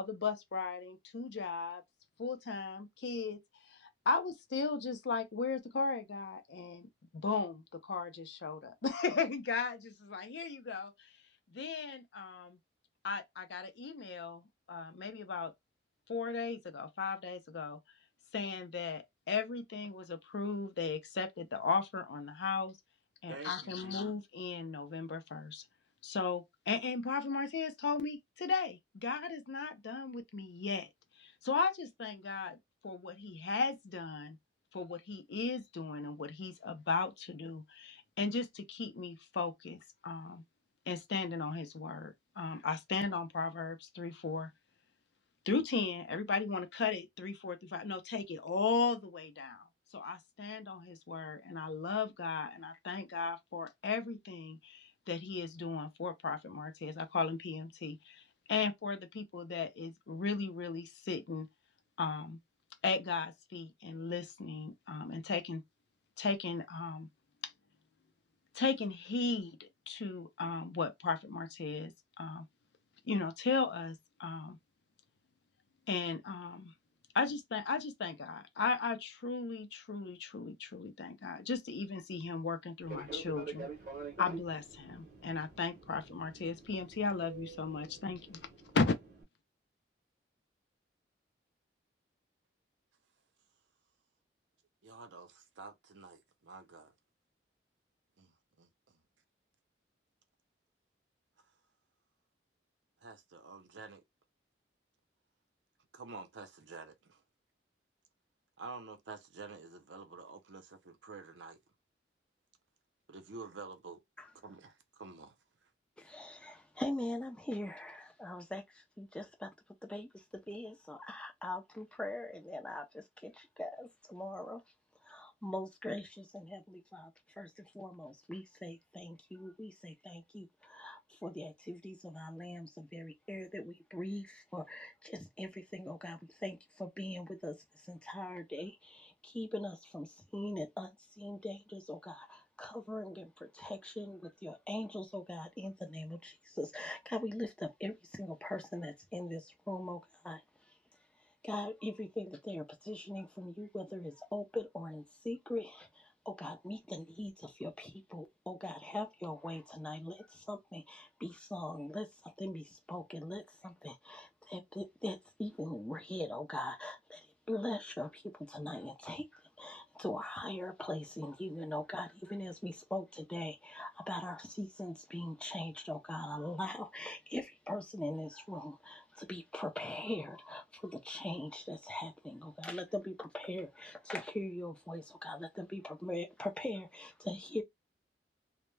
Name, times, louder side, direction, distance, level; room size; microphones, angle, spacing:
voice 1, 0.0-1.8 2.2-3.4 3.7-3.8 4.1-10.9 11.5-12.6 13.0-14.4 14.7-15.5 16.1-17.8 18.3-22.8 23.2-25.6 26.0-30.9 31.2-32.6 32.8-34.4 34.7-40.4 40.9-44.5 45.5-49.6 49.9-58.2 58.5-61.5 62.0-62.4 62.8-65.6 66.2-67.1 67.4-67.5 68.5-72.5 73.1-74.6 75.9-76.7 77.1-83.7 84.2-88.4 88.7-88.9, left 4 dB, 70° left, 0.4 m, -36 dB
voice 2, 23.3-24.0 94.8-96.9 98.2-98.3 98.6-99.0 103.0-104.0 105.9-107.2 108.6-111.6 113.1-114.0 114.4-115.4, right 4 dB, 80° right, 0.6 m, -49 dB
Fixed-wing aircraft airplane, 82.8-89.2, right 4 dB, 45° right, 0.7 m, -47 dB
voice 3, 116.0-119.5 119.8-124.6 125.0-127.1 127.4-150.7 151.4-187.6, left 1 dB, 5° left, 0.4 m, -42 dB
2.1 x 2.1 x 3.1 m
head